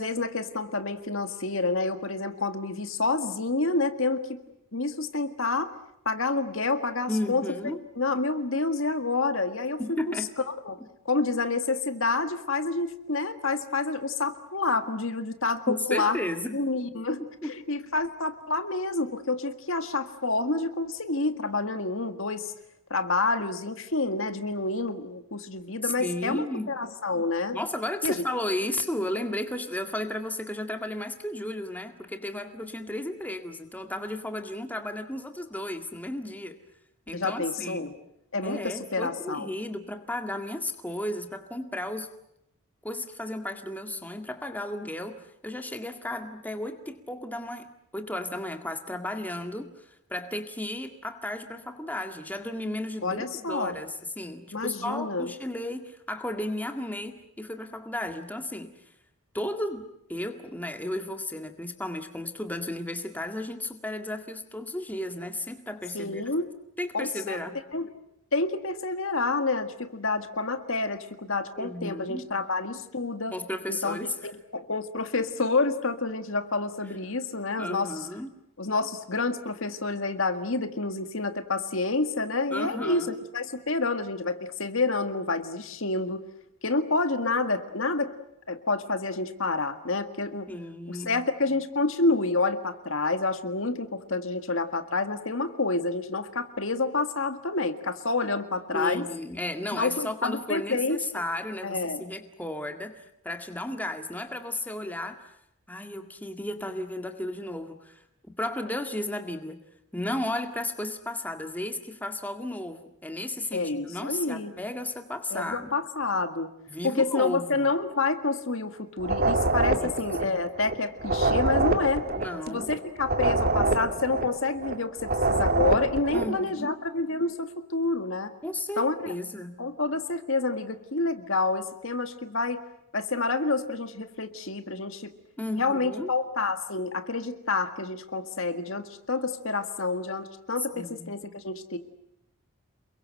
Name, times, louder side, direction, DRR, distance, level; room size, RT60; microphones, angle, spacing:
voice 1, 0.0-4.4 4.7-5.7 6.1-7.4 8.0-10.2 10.7-10.8 11.1-16.2 16.5-22.5 22.9-27.6 28.0-28.2 37.1-37.9 38.3-39.5 53.0-53.8 54.5-55.3 65.9-66.5 66.9-67.4 67.7-67.9 68.3-73.3 73.7-77.9 78.6-86.2 86.6-88.1 88.5-90.5 90.9-99.0 99.7-101.0 101.6-102.0 113.5-114.5 115.3-116.5 116.8-122.1 122.5-128.3 128.8-128.9 129.6-132.6 132.9-135.1 135.6-141.8, left 3 dB, 60° left, 9 dB, 1.8 m, -28 dB
voice 2, 7.1-7.8 9.8-10.3 15.7-16.6 17.4-17.5 25.8-26.7 27.5-36.6 37.1-37.9 38.4-42.1 42.8-47.7 47.9-58.8 59.3-66.3 66.8-67.6 71.6-72.3 73.3-74.2 77.6-78.3 82.5-83.2 90.5-91.2 98.7-105.3 105.7-109.6 109.9-115.7 116.7-117.7 119.8-120.0 120.2-120.4 122.2-122.7 126.1-126.8 128.4-129.6 135.4-136.1 140.7-141.1, left 1 dB, 5° left, 6 dB, 2.0 m, -34 dB
sound 1, 119.0-126.4, right 2 dB, 40° right, 2.3 m, -25 dB
29.0 x 23.0 x 7.8 m, 0.79 s
head